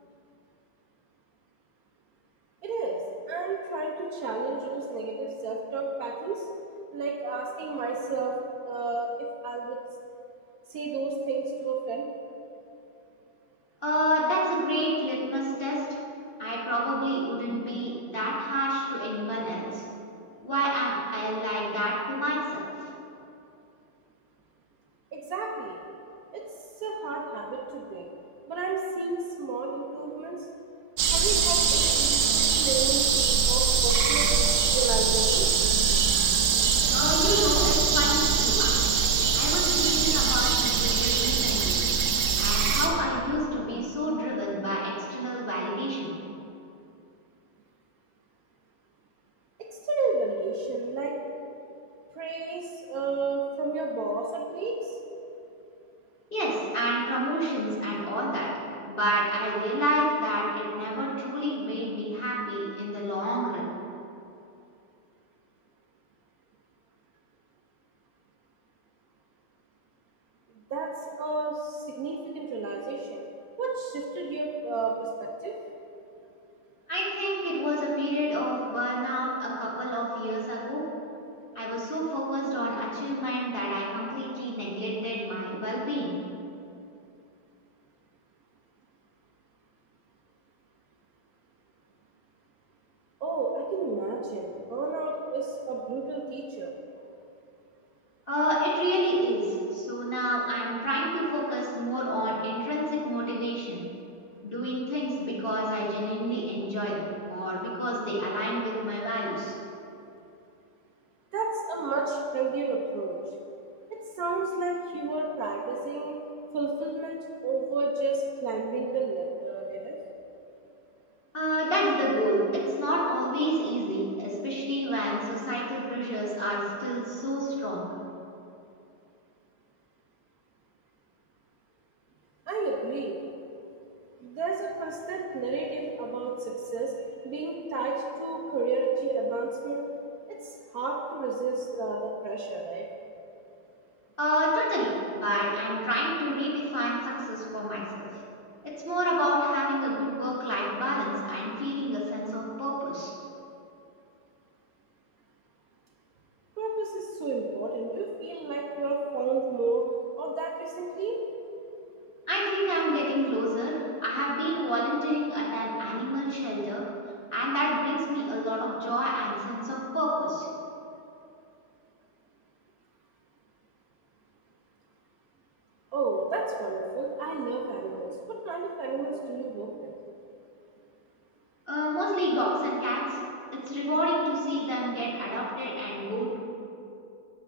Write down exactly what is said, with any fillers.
It is. I'm trying to challenge those negative self-talk patterns, like asking myself uh, if I would s- say those things to a friend. Uh, that's a great litmus test. I probably wouldn't be that harsh to anyone else. Why am I like that to myself? Exactly. It's a hard habit to break, but I'm seeing small improvements. Have you had any experiencing of personal realization? Uh, you know, it's funny you ask. I was thinking about my career recently and how I used to be so driven by external validation. External validation, like praise uh, from your boss or colleagues? Yes, and promotions and all that. But I realized that it never truly made me happy in the long run. That's a significant realization. What shifted your uh, perspective? I think it was a period of burnout a couple of years ago. I was so focused on achievement that I completely neglected my well being. Oh, I can imagine. Burnout is a brutal teacher. Uh, it really is. So now I'm trying to focus more on intrinsic motivation, doing things because I genuinely enjoy them or because they align with my values. That's a much healthier approach. It sounds like you are practicing fulfillment over just climbing the la- uh, ladder. Uh, that's the goal. It's not always easy, especially when societal pressures are still so strong. I agree. There's a constant narrative about success being tied to career ach- advancement. It's hard to resist uh, that pressure, right? Uh, totally. But I'm trying to redefine success for myself. It's more about having a good work life balance and feeling a sense of purpose. Purpose is so important. Do you feel like you have found more of that recently? I think I'm getting closer. I have been volunteering at an animal shelter, and that brings me a lot of joy and sense of purpose. Oh, that's wonderful. I love animals. What kind of animals do you work with? Uh, mostly dogs and cats. It's rewarding to see them get adopted and go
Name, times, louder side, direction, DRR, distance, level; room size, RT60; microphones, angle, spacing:
voice 1, 2.6-6.5 6.9-8.4 8.6-9.8 10.7-12.1 25.1-25.8 26.3-26.5 26.8-28.1 28.5-30.4 31.1-34.3 34.7-35.6 49.6-51.2 52.1-55.0 70.7-73.2 73.6-75.6 93.2-96.7 102.6-102.7 111.3-113.2 113.9-116.2 116.5-120.0 132.5-133.2 134.2-136.9 137.2-139.8 140.3-140.4 140.7-142.9 156.6-159.9 160.2-161.2 175.9-179.9, right 3 dB, 85° right, 1 dB, 0.8 m, -31 dB
voice 2, 13.8-16.0 16.4-19.8 20.4-22.6 36.9-41.8 42.4-46.2 56.3-58.5 58.9-63.7 76.9-80.8 81.5-86.1 98.3-103.8 104.4-109.5 121.3-127.9 144.2-148.0 148.8-153.1 162.3-166.8 167.3-170.5 181.7-183.2 183.7-186.4, equal, 30° left, -6 dB, 1.2 m, -29 dB
sound 1, 31.0-42.9, right 6 dB, 70° right, 1.2 m, -23 dB
9.5 x 8.2 x 3.4 m, 2.7 s
omnidirectional pair, 2.4 m